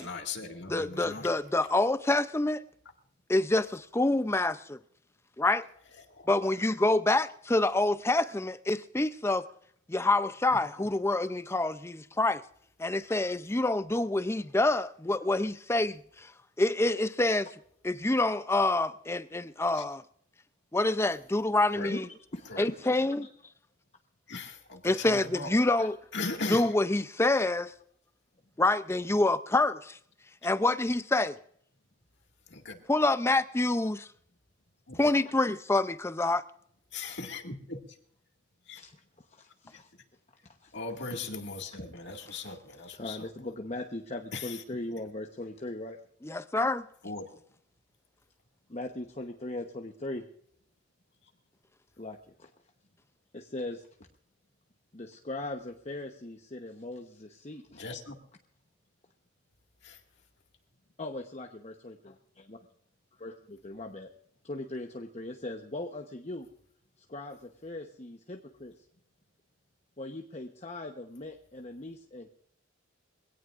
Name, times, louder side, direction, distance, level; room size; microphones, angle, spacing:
voice 1, 0.0-1.3 6.0-6.3 10.5-10.9 19.7-19.8 21.7-21.9 22.5-22.7 24.3-25.6 26.1-26.7 32.5-32.8 34.9-35.1 36.9-38.0 38.7-38.8 39.7-39.8 40.7-43.5 44.3-44.6 47.0-47.3 57.7-58.2 59.8-60.0, left 3 dB, 60° left, 2.1 m, -39 dB
voice 2, 0.7-2.6 3.3-4.8 5.4-5.7 6.3-9.4 9.9-12.4 12.8-16.3 16.6-17.5 17.8-20.0 20.7-22.1 22.6-23.3 24.8-26.0 26.5-27.7 28.6-30.0 30.4-31.4 32.9-34.1 35.0-36.4 46.2-46.9, left 2 dB, 15° left, 0.5 m, -27 dB
voice 3, 21.9-22.9 25.8-25.9 38.8-39.9 40.6-40.7 42.9-46.0 48.7-50.3 52.0-52.5 53.3-53.8 54.9-57.8 61.0-62.6 63.2-64.1 64.4-66.5 67.1-68.8 70.0-72.3, left 2 dB, 35° left, 1.0 m, -40 dB
23.0 x 17.5 x 2.5 m
head